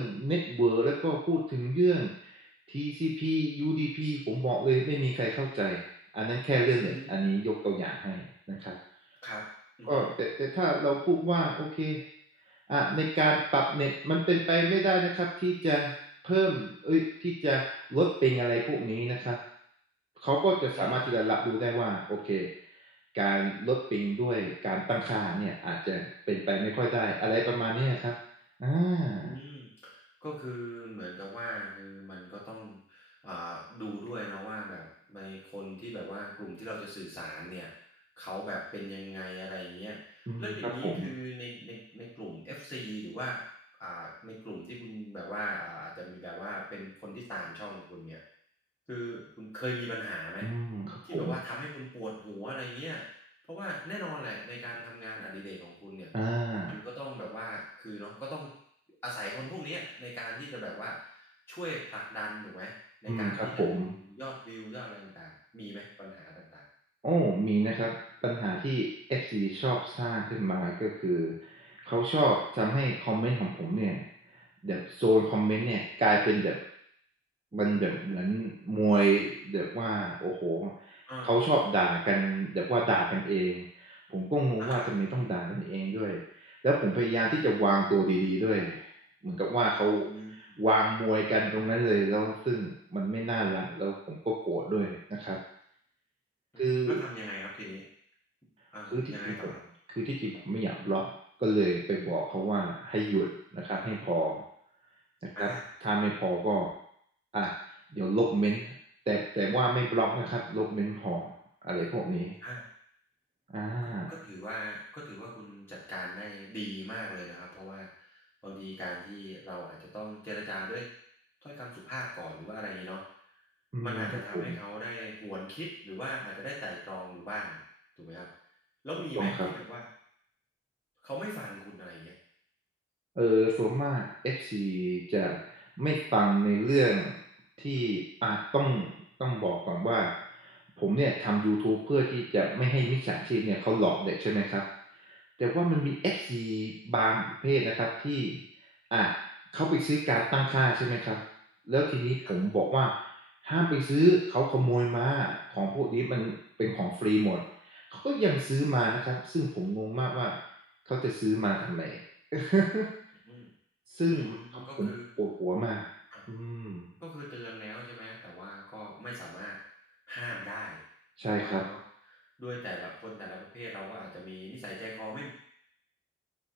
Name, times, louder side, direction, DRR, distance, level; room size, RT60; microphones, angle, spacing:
voice 1, 0.0-2.4 2.7-5.9 6.1-8.7 9.9-12.0 12.7-15.9 16.2-19.4 20.2-22.5 23.1-28.2 28.6-29.3 40.3-40.5 40.8-41.1 50.4-51.3 56.1-56.8 63.1-63.9 67.0-67.9 68.2-74.0 74.6-76.6 77.5-81.0 81.2-88.9 89.2-90.1 90.6-95.4 96.6-97.0 98.9-99.5 99.9-101.0 101.4-103.3 103.5-104.4 105.4-105.5 105.8-106.7 107.3-107.5 107.9-108.7 109.1-111.3 111.6-112.3 113.5-114.1 123.7-124.1 124.3-124.6 129.2-129.5 133.2-137.1 137.6-138.9 139.2-140.1 140.4-144.6 145.1-148.4 148.9-149.1 149.5-151.2 151.7-152.9 153.4-157.4 157.7-160.4 160.9-162.0 162.3-162.9 163.9-164.9 165.2-165.9 166.3-166.9 171.2-171.6, right 1 dB, 30° right, -3 dB, 0.4 m, -29 dB
voice 2, 9.8-10.1 20.7-21.0 29.1-37.7 38.2-43.4 43.8-48.2 48.9-50.5 51.0-53.0 53.5-56.1 56.7-58.5 59.0-62.8 63.0-66.6 81.1-81.3 84.6-84.9 90.0-90.3 96.5-97.8 98.7-99.6 103.7-104.0 105.4-105.7 112.4-112.7 113.8-120.9 121.4-123.0 123.8-127.6 128.0-128.3 128.8-129.9 131.0-132.1 152.2-152.4 163.3-163.5 164.0-165.1 166.1-166.2 167.0-169.6 170.1-170.8 171.3-171.8 172.1-175.3, equal, 15° left, -7 dB, 1.1 m, -40 dB
4.2 x 3.3 x 2.7 m, 0.64 s
head